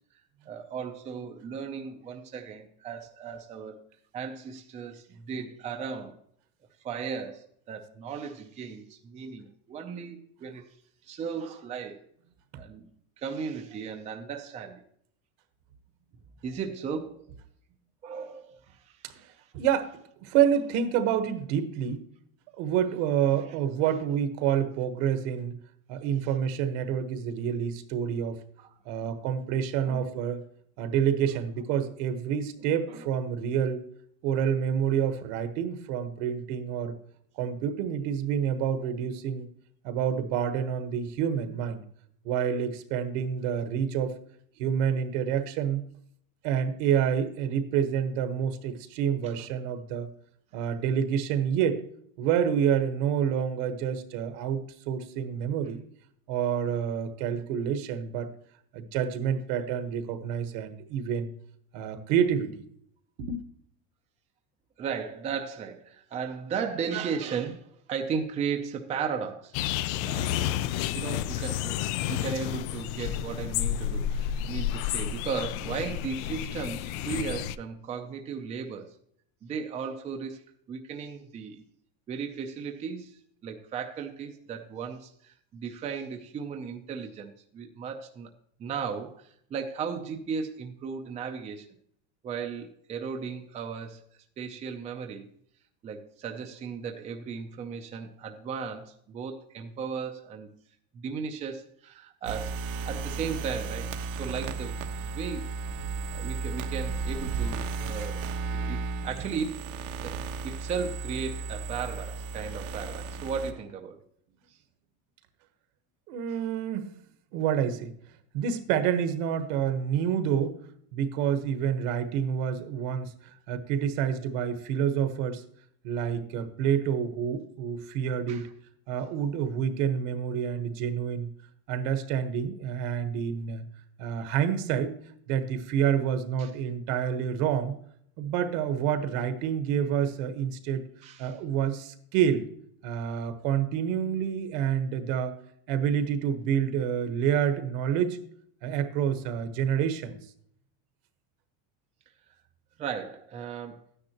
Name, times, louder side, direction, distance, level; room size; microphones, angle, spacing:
voice 1, 0.5-3.8 4.1-6.2 6.8-10.7 11.0-12.0 12.6-14.8 16.4-17.3 18.0-19.5 23.3-23.6 28.6-28.7 29.0-29.1 29.9-30.0 32.6-33.1 49.2-49.3 64.8-70.5 70.9-78.9 79.4-80.4 80.7-81.6 82.1-88.3 88.6-91.7 92.2-94.0 94.4-95.3 95.8-100.5 100.9-105.5 106.1-109.6 110.0-114.0 116.3-116.4 128.3-128.4 136.4-136.5 141.0-141.3 152.8-153.8, right 6 dB, 20° right, 0.5 m, -36 dB
voice 2, 19.5-22.0 22.6-25.6 25.9-28.4 28.8-30.4 30.8-33.9 34.2-37.0 37.3-39.5 39.8-41.8 42.2-44.2 44.6-45.8 46.4-50.1 50.5-51.8 52.2-55.8 56.3-58.3 58.7-61.3 61.7-62.5 63.2-63.4 116.1-116.9 117.3-117.9 118.3-120.6 120.9-125.4 125.8-128.5 128.9-131.3 131.7-133.7 134.0-134.9 135.3-137.7 138.2-140.8 141.2-142.5 142.8-145.3 145.7-148.2 148.6-150.2, right 8 dB, 65° right, 1.3 m, -28 dB
sound 1, 69.5-77.6, left 11 dB, 75° left, 0.6 m, -31 dB
sound 2, 102.2-113.5, right 4 dB, 85° right, 1.2 m, -34 dB
12.5 x 9.8 x 2.9 m
cardioid pair, 175°, 40 cm